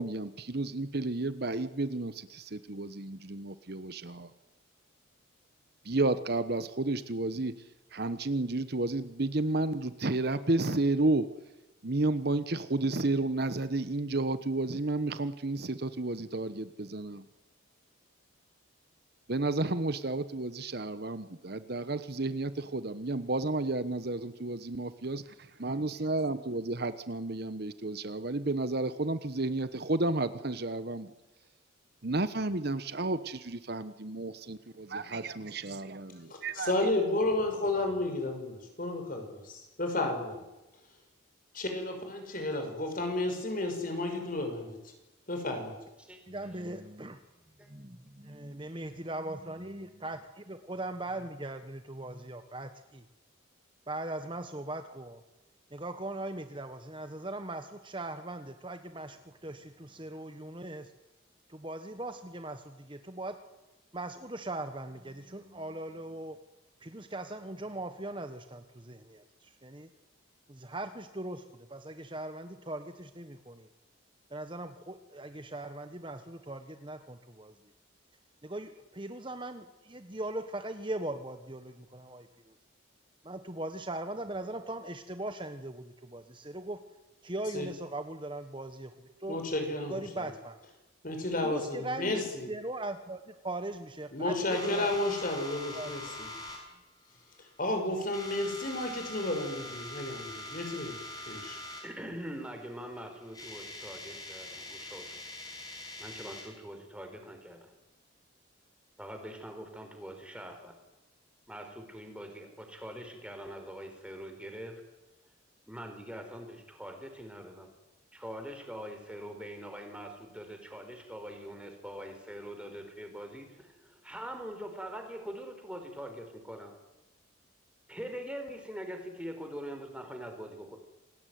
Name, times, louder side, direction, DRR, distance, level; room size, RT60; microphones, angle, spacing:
voice 1, 0.0-4.3 5.8-7.5 7.9-11.3 11.8-17.2 19.3-25.2 25.6-31.1 32.0-36.7, right 2 dB, 50° right, 12 dB, 1.1 m, -32 dB
voice 2, 36.7-40.4 41.5-44.8 45.3-45.7 87.5-87.7 89.3-90.3 91.0-92.5 94.1-96.0 97.6-100.9 101.3-101.6, left 2 dB, 40° left, 5 dB, 5.8 m, -32 dB
voice 3, 46.3-47.2 47.7-53.1 53.9-55.2 55.7-60.9 61.5-63.4 63.9-66.4 66.8-69.9 70.5-73.7 74.3-77.6 78.4-82.5 83.2-86.8 87.2-89.4 89.8-90.6 91.3-92.1 92.5-94.9 95.7-96.1, right 1 dB, 25° right, 8 dB, 1.3 m, -40 dB
sound 1, 94.5-96.6 97.3-97.7 98.0-101.9 103.0-103.1 103.2-106.6, left 2 dB, 20° left, 5.9 m, -43 dB
voice 4, 101.2-105.2 106.0-107.7 109.0-110.7 111.5-114.8 115.7-117.7 118.1-126.7 127.9-130.8, equal, 5° right, 5 dB, 4.4 m, -43 dB
28.0 x 19.5 x 9.4 m, 1.0 s
head